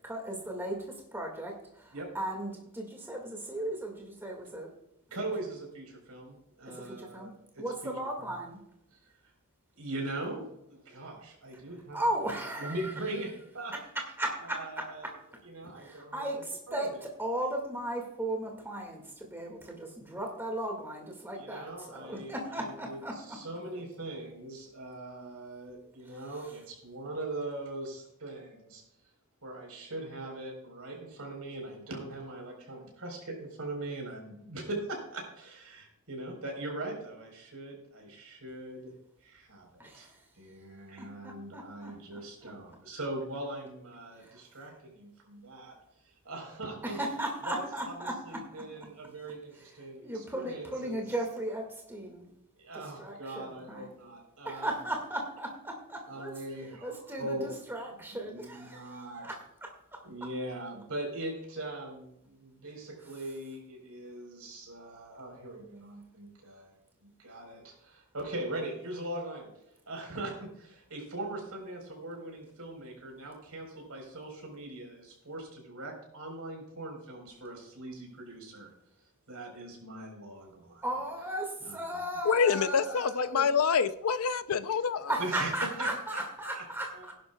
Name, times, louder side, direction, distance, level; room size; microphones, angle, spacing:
voice 1, 0.0-0.8 1.1-1.5 2.2-4.7 6.8-7.3 7.6-8.6 11.9-12.7 14.2-14.9 16.1-16.9 17.2-19.0 19.3-23.1 39.8-40.0 41.5-42.2 47.0-48.1 50.0-52.3 53.0-53.9 54.5-56.3 56.8-58.8 59.2-59.3 59.6-59.7 80.8-83.5 85.1-87.1, right 1 dB, 10° right, 2.0 m, -36 dB
voice 2, 5.1-7.9 8.2-8.3 8.9-9.0 9.8-12.2 12.6-13.8 14.4-15.1 15.4-17.0 21.4-28.8 29.4-38.9 39.2-40.1 40.3-45.8 46.2-47.0 47.4-51.1 52.6-54.7 56.1-57.6 57.9-59.4 60.0-78.7 79.3-80.9 81.6-82.0 85.2-86.2 86.5-86.6 87.0-87.1, right 2 dB, 80° right, 4.2 m, -41 dB
voice 3, 82.2-85.1, left 6 dB, 80° left, 0.5 m, -26 dB
16.0 x 11.5 x 2.3 m
head